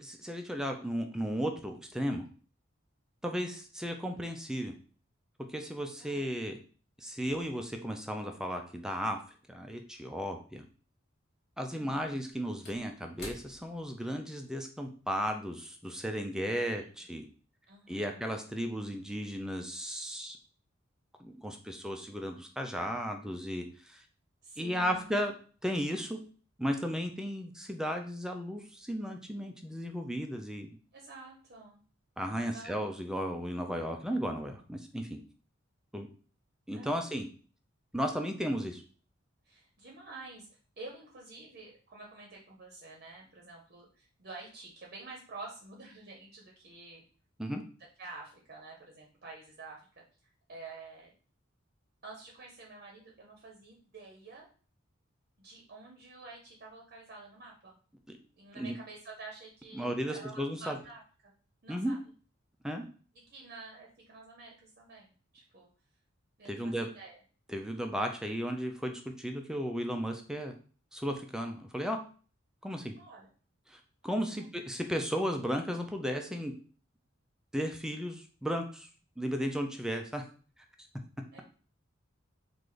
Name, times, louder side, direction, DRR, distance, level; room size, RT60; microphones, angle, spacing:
voice 1, 0.0-2.3 3.2-4.7 5.5-6.6 7.0-9.2 9.5-10.7 11.6-17.3 17.9-20.4 21.2-24.0 24.6-25.3 25.6-26.2 26.6-30.8 32.2-35.1 35.9-36.1 36.7-37.3 37.9-38.8 47.4-47.6 58.1-58.2 58.6-58.8 59.7-60.8 61.7-61.9 62.6-62.8 66.5-66.9 67.5-70.5 70.9-72.0 72.6-73.0 73.7-76.5 77.5-78.9 79.2-80.3, equal, 5° right, 4 dB, 0.4 m, -35 dB
voice 2, 6.0-6.3 11.7-12.2 16.6-16.9 17.7-18.3 24.4-25.2 30.9-31.8 32.3-33.0 36.7-37.0 39.4-47.0 48.0-51.1 52.0-54.5 55.4-57.8 58.4-61.0 61.6-62.0 63.3-65.7 66.4-67.2 73.0-73.3 74.1-74.5 81.3-81.4, right 3 dB, 50° right, -1 dB, 0.7 m, -49 dB
Slam / Wood, 12.3-16.4 16.8-16.9, left 1 dB, 55° left, 1.1 m, -53 dB
3.2 x 2.5 x 3.8 m, 0.40 s
head